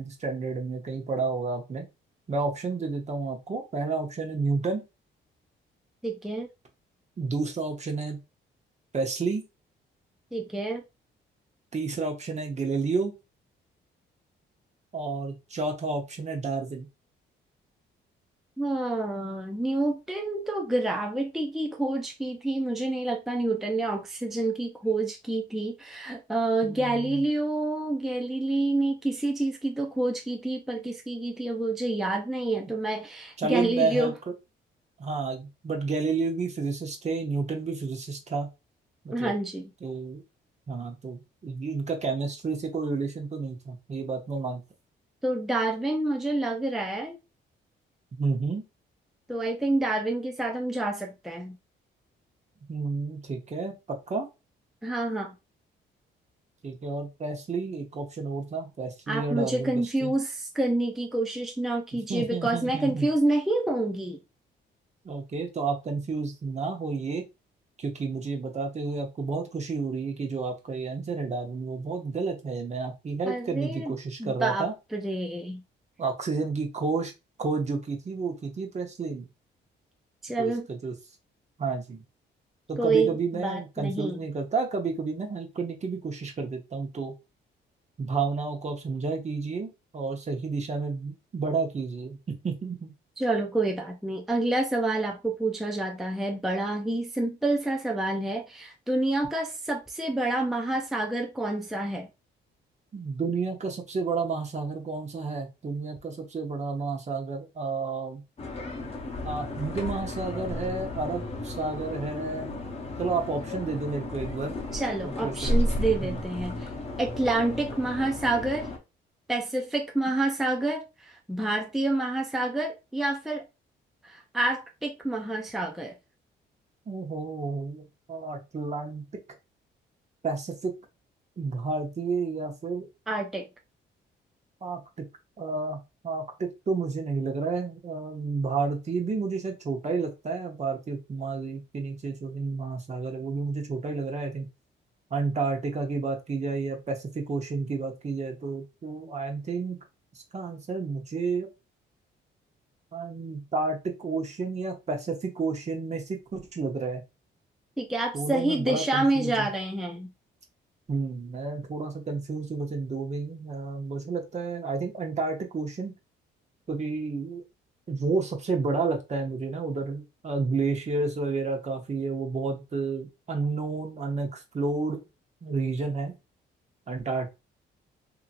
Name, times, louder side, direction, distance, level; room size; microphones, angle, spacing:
voice 1, 0.0-1.9 2.3-4.8 7.2-8.2 8.9-9.4 11.7-13.2 14.9-16.9 26.6-27.2 33.4-34.1 35.0-38.5 39.0-39.3 39.8-40.2 40.7-44.6 48.1-48.6 52.7-54.3 56.6-60.1 61.9-63.1 65.0-67.2 67.8-74.7 76.0-77.1 77.4-79.3 80.4-80.9 81.6-82.0 82.7-87.1 88.0-92.9 102.9-108.2 109.2-112.5 113.0-114.6 115.0-115.5 116.0-116.2 126.9-127.8 128.1-129.0 130.2-130.7 131.4-132.9 134.6-134.8 135.4-135.8 136.0-144.5 145.1-149.8 150.3-151.5 152.9-157.0 158.1-159.5 160.9-165.9 166.7-167.4 167.9-175.0 175.4-176.1 176.9-177.3, right 4 dB, 35° right, 0.9 m, -31 dB
voice 2, 6.0-6.5 10.3-10.8 18.6-34.1 39.1-39.7 45.2-47.2 49.3-51.6 54.8-55.3 59.1-64.2 73.3-75.6 80.2-80.7 82.8-84.2 93.2-102.1 114.7-118.7 119.3-123.4 124.0-125.9 133.1-133.5 157.8-160.1, right 2 dB, ahead, 0.4 m, -28 dB
sound 1, 108.4-118.8, left 1 dB, 30° left, 0.8 m, -33 dB
2.9 x 2.7 x 2.5 m
cardioid pair, 90°, 20 cm